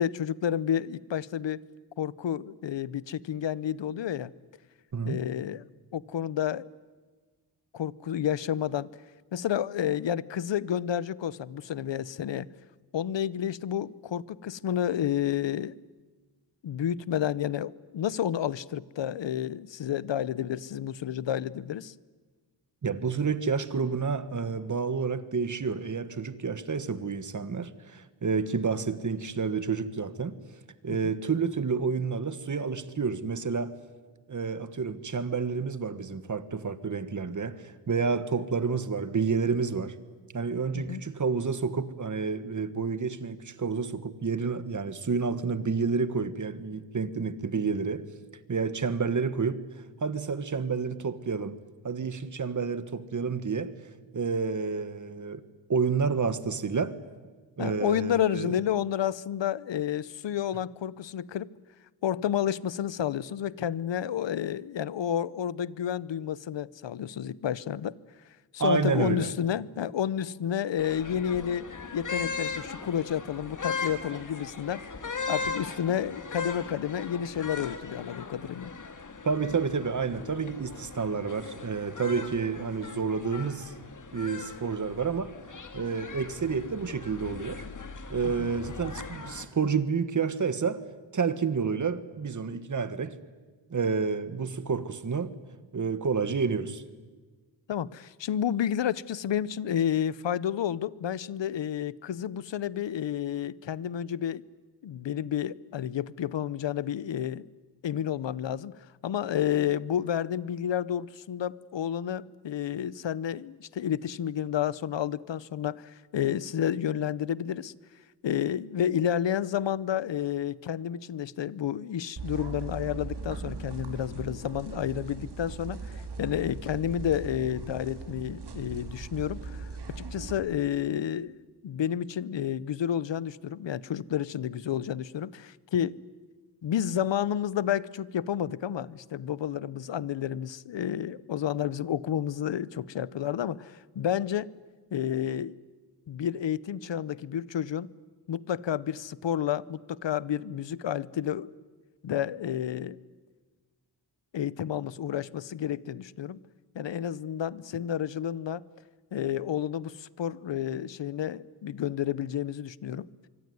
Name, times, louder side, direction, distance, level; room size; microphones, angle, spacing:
voice 1, 0.0-1.6 2.0-4.3 5.0-5.6 5.9-6.7 7.7-8.9 9.3-12.5 12.9-15.7 16.6-21.9 30.9-31.1 40.7-41.0 57.6-61.5 62.0-67.9 68.5-71.7 71.9-74.9 75.3-78.7 88.4-88.5 97.7-104.4 104.8-107.5 107.8-108.8 109.0-117.7 118.2-129.7 130.0-131.4 131.6-135.9 136.6-144.5 144.9-145.6 146.1-147.9 148.3-151.5 152.0-153.0 154.3-156.4 156.7-158.6 159.1-163.1, left 10 dB, 75° left, 0.9 m, -30 dB
voice 2, 22.8-30.4 30.8-33.7 34.3-39.9 40.3-48.1 48.5-51.6 51.8-53.7 54.1-55.4 55.7-57.0 57.6-58.6 68.6-69.3 79.2-83.7 84.1-85.3 85.7-87.6 88.1-90.8 91.1-93.2 93.7-95.3 95.7-96.8, right 5 dB, 40° right, 1.6 m, -29 dB
sound 1, 70.8-89.4, left 4 dB, 45° left, 2.5 m, -39 dB
sound 2, 122.2-130.3, right 4 dB, 65° right, 3.9 m, -39 dB
25.0 x 24.5 x 9.4 m
wide cardioid pair, 130°, 44 cm